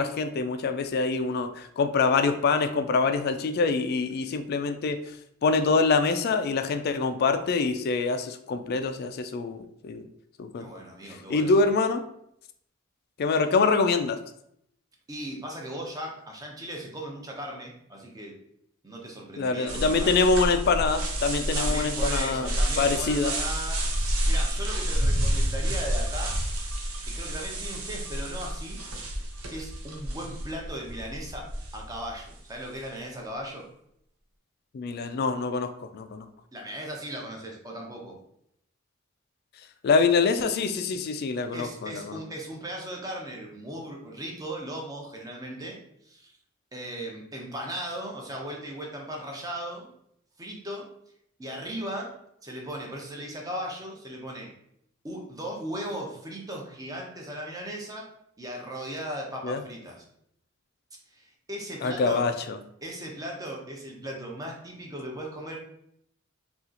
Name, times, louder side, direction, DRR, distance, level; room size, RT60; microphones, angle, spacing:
voice 1, 0.0-5.0 5.4-9.6 9.8-10.0 10.4-10.6 11.3-12.0 13.2-14.2 19.4-22.5 22.8-23.3 34.7-36.3 39.8-42.2 59.4-59.6 61.8-62.6, left 4 dB, 50° left, 9 dB, 0.3 m, -25 dB
voice 2, 10.6-11.6 15.1-18.4 18.8-20.2 21.5-26.4 27.0-28.8 29.5-33.7 36.5-38.2 41.5-46.3 46.7-49.9 50.4-50.9 51.4-52.1 52.4-54.5 55.0-58.1 58.4-60.1 61.1-62.3 62.8-65.6, right 1 dB, 15° right, 0 dB, 0.6 m, -37 dB
sound 1, 19.7-32.2, right 1 dB, 85° right, 0.7 m, -29 dB
2.8 x 2.4 x 3.7 m, 0.73 s
head